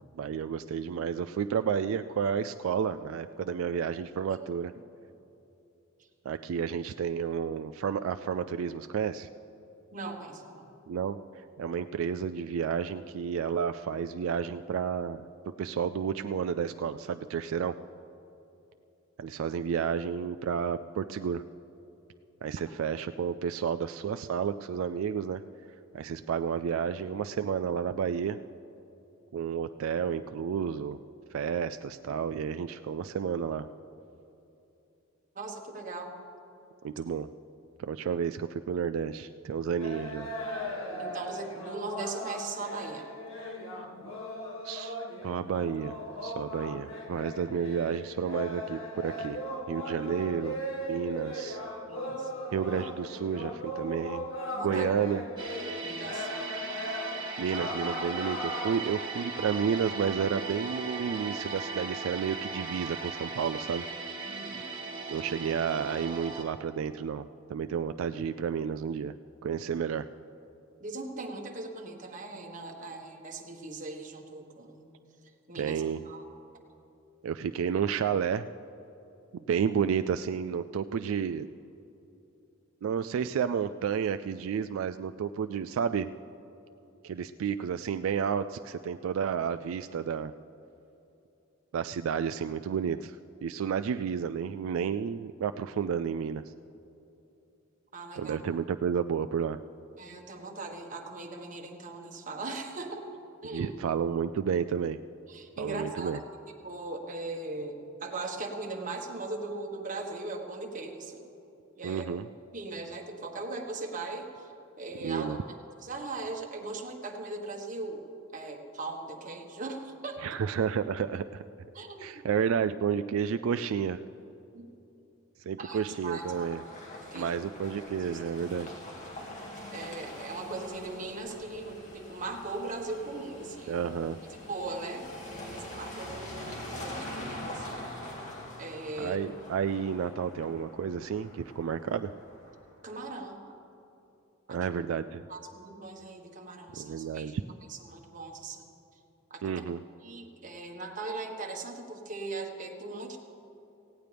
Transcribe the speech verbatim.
Bahia eu gostei demais. Eu fui pra Bahia com a escola na época da minha viagem de formatura. Aqui a gente tem um forma, a Formaturismos, conhece? Não, conheço não. Não? É uma empresa de viagem que ela faz viagem para o pessoal do último ano da escola, sabe, o terceirão? Eles fazem viagem para Porto Seguro. Aí você fecha com o pessoal da sua sala, com seus amigos, né? Aí vocês pagam a viagem uma semana lá na Bahia, com um hotel incluso, festas e tal. E aí a gente ficou uma semana lá. Nossa, que legal. Muito bom. Foi a última vez que eu fui pro Nordeste. Tem uns aninhos já. Então você do Nordeste você conhece só a Bahia. Só a Bahia. Só a Bahia. O resto das minhas viagens foram mais aqui, por aqui. Rio de Janeiro, Minas, Rio Grande do Sul já fui também. Goiânia. Minas, Minas bem bonito. Eu fui, eu fui pra Minas, mas era bem no início da cidade, isso era meio que divisa com São Paulo, sabe? Não cheguei a, a ir muito lá pra dentro, não. Também tenho vontade de ir pra Minas um dia, conhecer melhor. Dizem que tem muita coisa bonita, né? na- na- nessa divisa aí junto com Minas e Tem. Eu fiquei num chalé bem bonito, assim, no topo de. Não sei se é montanha que diz, mas no topo de. Sabe? Aqueles picos, assim, bem altos, que você tem toda a vista da, da cidade, assim, muito bonito. Isso na divisa, nem, nem aprofundando em Minas. Ah, Então deve ter legal. muita coisa boa por lá. É, eu tenho vontade. A comida mineira, então, nem se fala. E falam muito bem também. Falam muito Engraçado, bem. né? Tipo, é, agora acho que a comida mais famosa do, do Brasil é o pão de queijo, assim. E é Uhum. Minas, né? Tipo, qualquer lugar que você vai, é, algo, Minas. você diz, ah, eu, já- eu gosto muito da comida do Brasil, é pão de queijo. É verdade, pão de queijo e coxinha. Sempre Mais, coxinha mais, também. Mais o pão de queijo, é verdade. é, é uma coisa assim de Minas que tipo, marcou o Brasil por mundo, assim. Aham. Coisa boa, né? Você marcou, marcou Minas. Aí, É, aí em Natal tem alguma coisa assim que ficou marcada? camarão. Ah, é Aqui tem verdade. pratos muito bons aí de camarão, É assim, os peixes verdade. também são muito bons, assim. Aqui tem, Uhum. e, é, Natal ele é interessante porque é, é, tem muitos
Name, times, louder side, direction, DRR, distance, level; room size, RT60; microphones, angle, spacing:
voice 1, 0.1-4.7 6.3-9.3 10.9-15.3 15.6-17.7 19.2-21.4 22.4-25.4 25.9-28.4 29.3-31.0 31.3-33.7 36.8-37.3 37.8-40.3 44.6-44.9 45.2-46.0 46.2-49.4 49.7-50.6 50.9-51.6 52.5-54.3 54.6-55.2 57.4-63.8 65.1-69.1 69.4-70.0 75.5-76.0 77.2-78.5 79.5-81.5 82.8-86.1 87.0-90.3 91.7-93.2 93.4-96.4 98.2-99.6 103.5-105.0 105.6-106.2 111.8-112.3 115.0-115.4 120.2-121.4 122.0-124.0 125.5-126.6 127.1-128.7 133.7-134.2 139.0-142.1 144.5-145.2 146.8-147.4 149.4-149.8, right 7 dB, 80° right, 10 dB, 0.3 m, -31 dB
voice 2, 9.9-10.7 35.3-36.1 41.0-43.1 51.9-52.3 54.5-54.8 55.8-56.3 64.2-64.7 70.8-74.9 75.5-76.3 97.9-98.4 100.0-103.0 103.4-103.8 105.3-106.2 106.5-111.2 111.7-112.1 112.5-114.5 114.8-118.0 118.3-120.3 121.7-122.2 124.5-124.7 125.6-126.5 127.1-127.4 129.7-133.7 134.5-139.2 142.8-143.6 144.5-144.6 145.3-147.3 147.7-148.7 149.3-149.6 150.0-153.2, right 3 dB, 40° right, 2 dB, 1.4 m, -39 dB
sound 1, 39.8-58.8, equal, 80° left, 1.7 m, -38 dB
sound 2, 55.4-66.4, right 4 dB, 20° right, 1.6 m, -38 dB
sound 3, 125.7-142.7, left 1 dB, 35° left, 2.2 m, -44 dB
18.0 x 16.5 x 3.4 m, 2.9 s
head